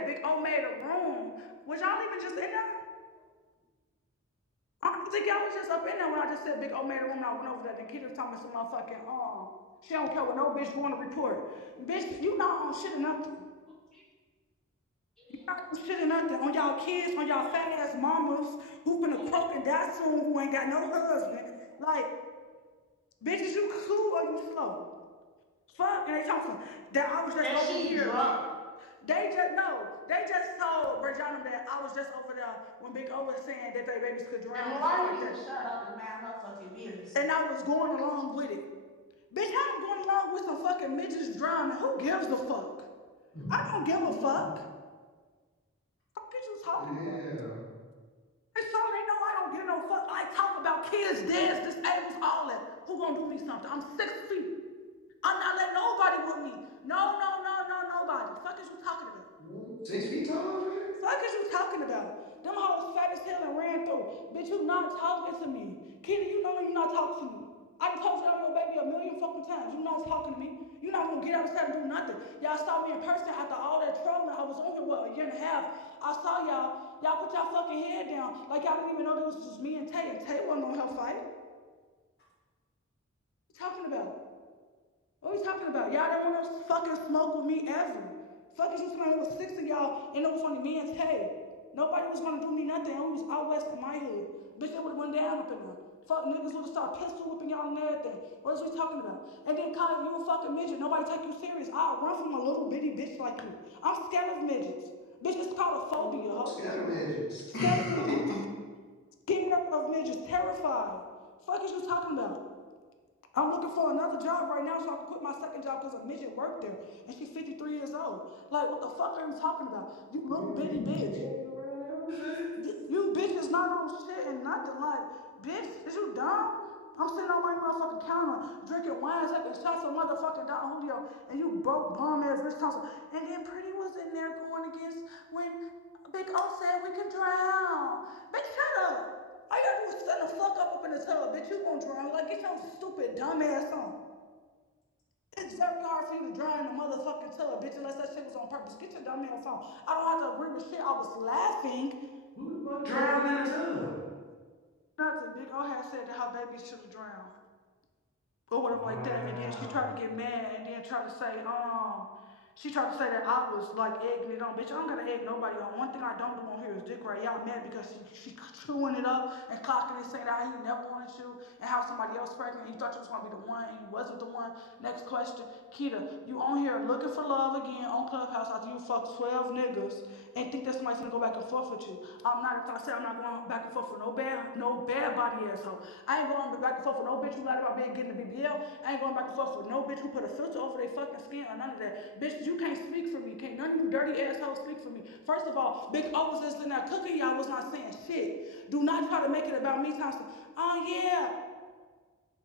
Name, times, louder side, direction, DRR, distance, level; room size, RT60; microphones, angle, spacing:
voice 1, 0.0-2.8 4.8-9.5 9.8-11.4 11.8-13.4 15.5-21.4 21.8-22.1 23.2-24.8 25.8-28.1 28.8-35.3 37.1-38.6 39.3-42.7 43.5-44.5 46.3-47.2 48.5-52.6 52.9-54.5 55.2-59.2 61.0-62.1 62.4-65.8 66.0-67.5 67.8-70.5 70.8-75.7 76.0-76.7 77.0-81.3 83.6-84.2 85.2-88.1 88.6-91.3 91.7-94.3 94.6-95.8 96.1-98.2 98.4-99.2 99.4-103.6 103.8-104.8 105.2-106.6 107.6-108.2 109.3-111.0 111.5-112.4 113.3-116.8 117.1-118.2 118.5-119.8 120.1-121.1 122.6-125.1 125.4-131.0 131.3-135.6 136.1-139.1 139.5-143.9 145.4-151.9 155.0-157.3 158.5-162.0 162.6-174.5 174.8-175.5 175.7-200.2 200.6-201.3, left 3 dB, 80° left, 6 dB, 0.3 m, -32 dB
voice 2, 15.2-15.5 21.8-21.9 27.4-28.3 34.5-37.1, equal, 5° left, -6 dB, 0.6 m, -34 dB
voice 3, 46.8-47.6 59.4-60.9 106.0-108.4 120.3-122.5 152.4-153.9 158.7-159.8, left 1 dB, 50° left, -5 dB, 1.0 m, -34 dB
2.8 x 2.8 x 3.6 m, 1.5 s
head